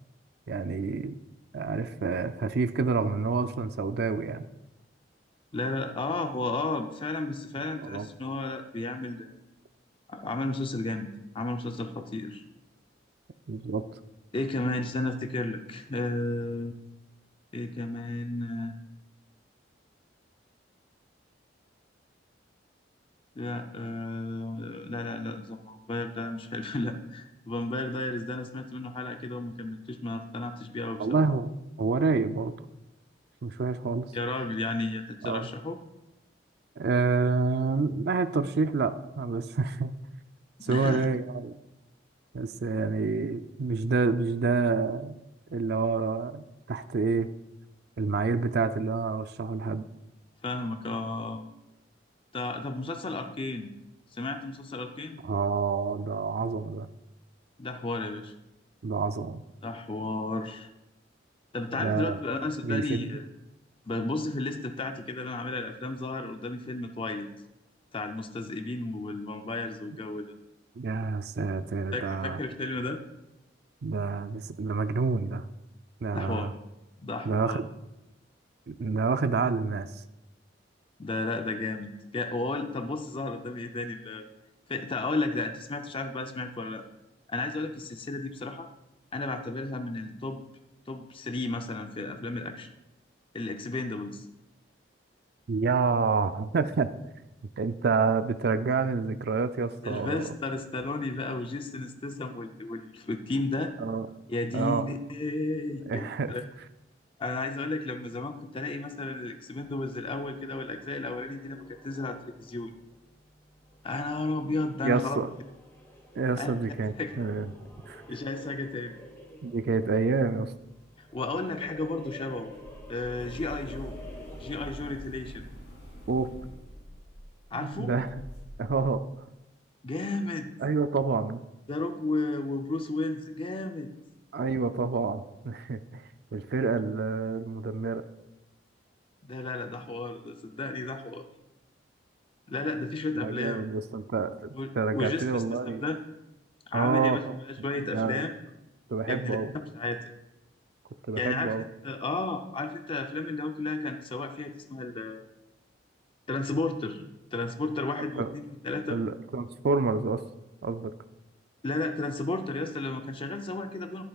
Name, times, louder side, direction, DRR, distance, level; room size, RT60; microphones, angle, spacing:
voice 1, 0.5-1.2 1.5-4.5 7.8-8.1 13.5-13.9 31.0-31.5 31.8-32.5 33.4-34.1 35.2-35.5 36.8-39.9 40.7-41.6 42.3-45.2 45.5-47.3 48.0-49.9 55.2-56.9 58.8-59.4 61.8-62.2 62.6-63.1 70.8-72.4 73.8-75.4 76.0-76.5 77.2-77.7 78.7-79.9 95.5-96.9 97.6-100.3 103.8-104.1 104.5-104.8 105.9-106.3 114.8-115.3 116.2-117.5 117.9-118.0 119.4-120.5 126.1-126.3 127.5-128.1 128.6-129.0 130.6-131.4 134.3-136.0 136.3-138.0 143.1-145.8 146.7-147.3 147.9-148.3 148.9-149.5 151.1-151.6 158.2-158.3 158.9-160.2 160.6-160.9, right 4 dB, 60° right, 11 dB, 0.4 m, -28 dB
voice 2, 5.5-9.4 10.1-11.1 11.3-12.4 14.3-16.7 17.5-18.7 23.4-31.2 34.1-35.8 40.6-41.1 50.4-51.4 52.3-53.7 54.1-55.2 57.6-58.3 59.6-60.7 61.5-63.2 63.9-67.3 67.9-70.4 71.9-73.0 76.1-76.5 77.0-77.6 81.0-84.3 84.7-86.8 87.3-88.7 89.1-90.4 90.9-92.7 93.3-94.3 99.8-103.7 104.3-106.4 107.2-111.6 111.8-112.7 113.8-115.2 116.4-116.5 117.0-117.1 118.1-118.9 121.0-122.5 122.9-123.9 124.4-125.4 127.5-127.9 129.8-130.6 131.7-133.9 139.2-141.2 142.5-143.6 144.5-146.0 146.7-148.3 149.1-150.0 151.1-151.5 151.8-155.3 156.3-157.0 157.3-159.0 161.6-164.0, left 2 dB, 30° left, 6 dB, 0.5 m, -33 dB
sound 1, 109.5-125.2, equal, 15° left, 1.3 m, -50 dB
sound 2, 122.5-128.9, equal, 75° left, 2.8 m, -45 dB
11.0 x 10.5 x 2.4 m, 0.92 s
head